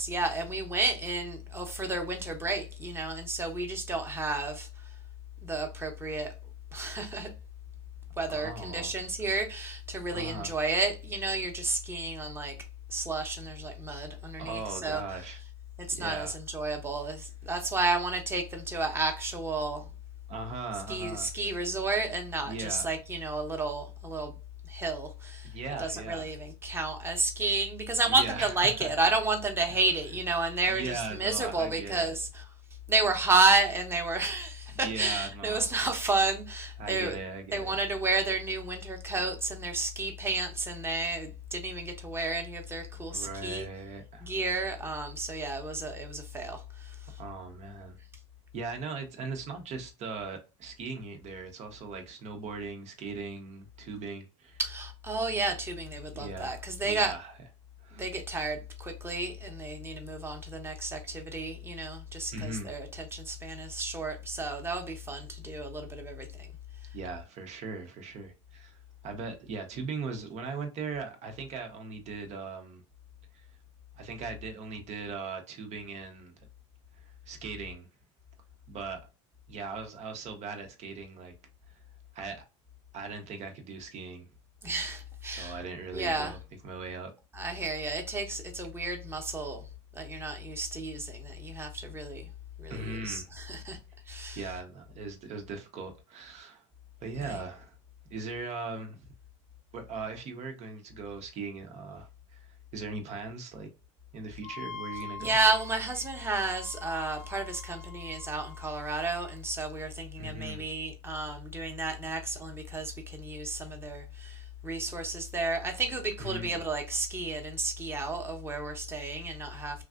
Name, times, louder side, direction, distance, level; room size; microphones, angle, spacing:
voice 1, 0.0-4.9 5.4-6.3 6.7-7.3 8.2-12.6 12.9-15.0 15.9-19.9 20.9-24.3 24.6-25.5 25.8-32.5 32.9-37.2 37.5-43.7 44.2-47.2 54.6-57.1 57.9-66.5 84.6-85.6 85.9-86.3 87.3-89.7 89.9-92.3 92.6-93.8 94.1-94.5 97.2-97.4 105.2-119.8, right 2 dB, 15° right, 0.9 m, -31 dB
voice 2, 8.3-8.9 10.1-10.5 14.4-15.4 15.9-16.3 20.3-21.3 22.4-22.9 25.4-26.3 28.1-28.9 29.7-29.8 30.7-32.1 34.8-35.7 36.8-37.8 43.1-44.3 47.2-48.0 48.5-54.6 56.1-57.3 57.8-58.1 62.3-62.7 66.9-68.8 69.0-72.8 73.3-73.5 73.9-76.3 77.0-77.9 78.7-79.0 79.5-81.3 81.7-81.8 82.1-82.4 82.9-84.2 85.2-86.4 86.6-87.1 92.7-93.3 94.4-96.7 97.0-97.7 98.1-99.0 99.7-102.5 102.7-103.7 104.1-105.4 110.2-110.6 116.2-116.6, right 4 dB, 45° right, 0.7 m, -39 dB
Wind instrument woodwind instrument, 104.4-109.4, left 4 dB, 60° left, 0.8 m, -45 dB
3.2 x 2.4 x 2.4 m
supercardioid pair, 100°, 16 cm